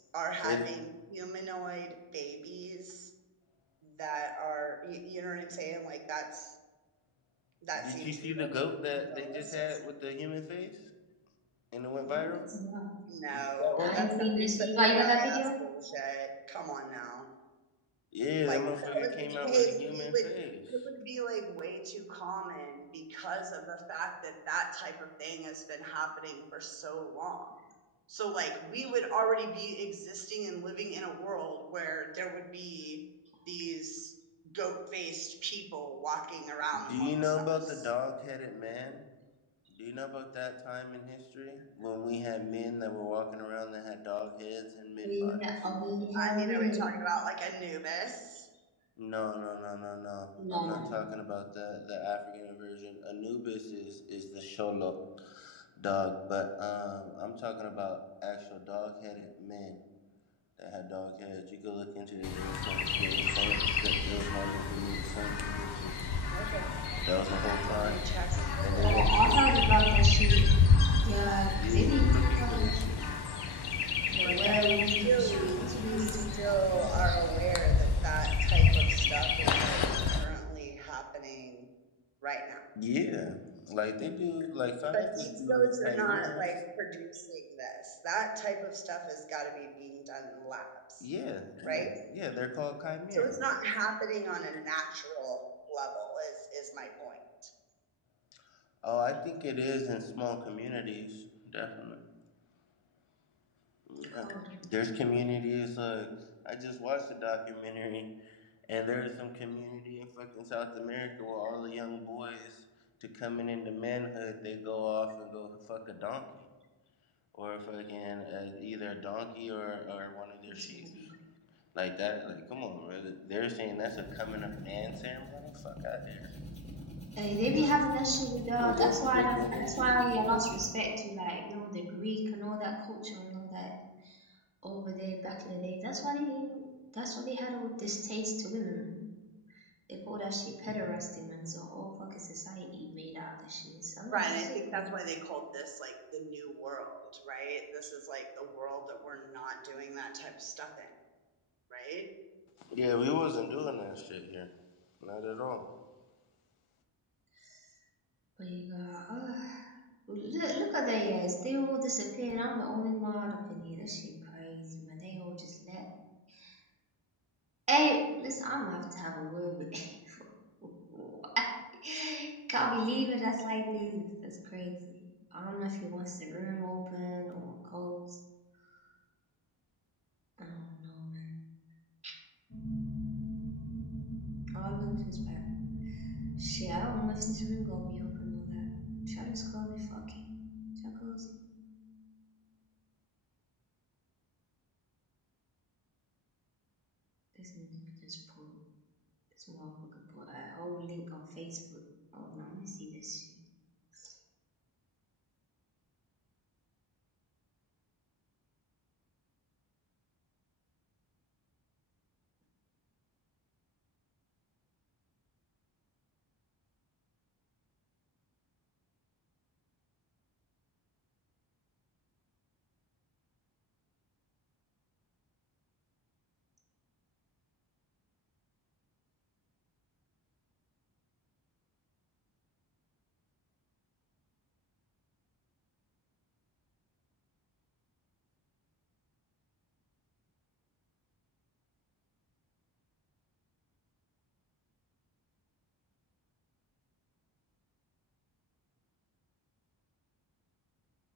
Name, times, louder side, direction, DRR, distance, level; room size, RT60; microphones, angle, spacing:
voice 1, 0.0-3.1 3.8-6.6 7.6-8.5 9.1-9.6 12.0-12.3 13.1-17.3 18.4-20.3 20.7-27.5 28.1-33.0 33.5-34.1 34.5-37.4 46.1-48.5 66.3-67.2 67.4-69.0 73.3-73.5 74.1-74.7 75.0-76.1 76.4-81.7 82.2-82.6 84.9-91.1 91.6-92.0 93.1-95.4 95.7-97.5 144.1-150.9 151.7-152.1, right 5 dB, 65° right, 6 dB, 0.9 m, -36 dB
voice 2, 7.8-10.9 11.7-12.5 13.3-14.0 18.1-20.5 36.7-39.0 39.7-45.4 49.0-59.8 60.6-66.0 66.3-66.4 67.1-68.0 68.6-69.4 71.6-73.1 73.6-73.7 82.8-86.5 91.0-93.4 94.5-94.6 98.8-101.2 101.5-102.0 103.9-106.1 106.4-108.4 108.7-112.6 113.0-116.5 117.4-121.1 121.7-126.3 128.6-129.6 152.6-154.5 155.0-155.7, left 6 dB, 90° left, 9 dB, 0.7 m, -37 dB
voice 3, 12.5-12.9 13.8-15.5 45.0-46.9 50.4-51.0 68.8-70.5 70.9-72.7 74.1-77.2 104.0-104.7 120.5-121.0 127.2-133.7 134.0-134.3 134.6-136.6 136.9-139.0 139.5-144.5 144.7-144.9 157.4-157.7 158.4-159.8 160.1-165.8 166.3-166.6 167.7-170.3 170.6-171.5 171.8-178.2 180.4-181.3 182.0-182.2 184.5-185.4 185.9-186.1 186.4-188.7 189.1-190.2 190.8-191.4 197.4-198.6 199.5-199.7 200.1-201.8 202.1-203.4 204.0-204.2, equal, 15° right, 1 dB, 1.3 m, -34 dB
Chirp tweet, 62.2-80.2, left 5 dB, 55° left, 0.6 m, -29 dB
sound 1, 123.6-130.7, equal, 15° left, 1.4 m, -45 dB
sound 2, 182.5-192.0, left 1 dB, 30° left, 1.0 m, -40 dB
5.6 x 3.8 x 5.5 m, 1.2 s
wide cardioid pair, 110°, 49 cm